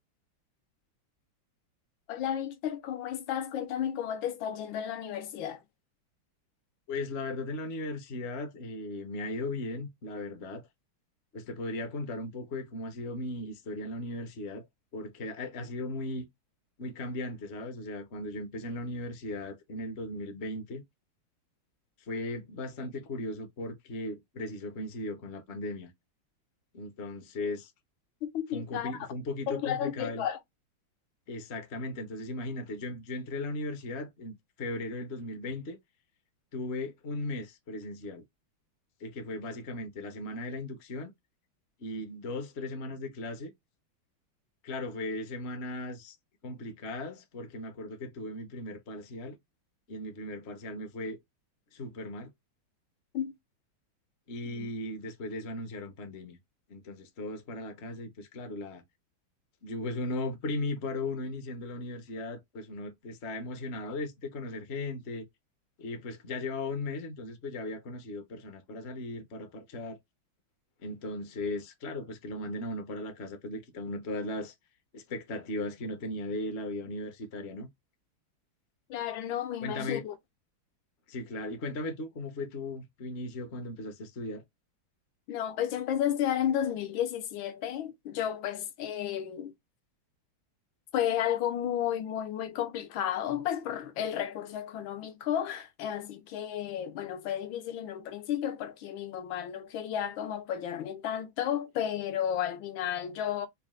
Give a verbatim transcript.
Hola Víctor, ¿cómo estás? Cuéntame cómo te está yendo en la universidad. Pues la verdad en la universidad eh, me ha ido bien, la verdad. Pues te podría contar un poco de cómo ha sido mi historia en la universidad, porque ha, ha sido muy, muy cambiante, ¿sabes? O sea, cuando yo empecé en la universidad en el dos mil veinte fue bastante curioso porque preciso coincidió con la pandemia. Entonces, Qué fue un, compli- fue complicada, un con poquito clases complicado. el- virtuales. Exactamente, entonces imagínate, yo, yo entré a la universidad en febrero del dos mil veinte, tuve un mes presencial, eh, que fue básicamente la semana de la inducción y dos, tres semanas de clase. Claro, fue semanas complicadas porque me acuerdo que tuve mi primer parcial y en mi primer parcial me fue súper mal y después de eso anunciaron pandemia. Entonces todos para la casa y pues claro, la, yo pues uno primíparo, uno iniciando la universidad, pues uno está emocionado de, de conocer gente y pues ya llevaba un mes, entonces pues ya había conocido personas para salir, para parchar. Entonces, claro, pues que lo manden a uno para la casa, pues le quita a uno todas las expectativas que uno tenía de la vida universitaria, ¿no? Claro, no, me Cuéntame, imagino. sí, claro, y cuéntame tú, ¿cómo fue tu, tu inicio cuando empezaste a estudiar? No, pues yo empecé a estudiar en dos mil diecisiete. Yo pues eh, fue algo muy, muy, muy complicado, pues por el recurso económico. Así que, bueno, fue difícil en un principio porque mi mamá no quería como apoyarme tanto, pero al final yo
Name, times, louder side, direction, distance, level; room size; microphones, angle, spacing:
voice 1, 2.1-5.6 28.2-28.9 29.5-30.4 53.1-53.3 54.4-54.7 78.9-80.1 85.3-89.5 90.9-103.5, left 10 dB, 85° left, 1.5 m, -32 dB
voice 2, 6.9-10.7 11.3-14.7 14.9-16.3 16.8-20.8 22.1-25.9 26.7-27.7 28.5-30.3 31.3-35.8 36.5-38.2 39.0-41.1 41.8-43.5 44.6-46.2 46.4-49.4 49.9-51.2 51.7-52.3 54.3-56.4 56.7-58.8 59.6-65.3 65.8-70.0 70.8-74.5 74.9-77.7 79.6-80.0 81.1-84.4, left 2 dB, 50° left, 0.8 m, -37 dB
4.1 x 2.4 x 3.6 m
omnidirectional pair, 2.2 m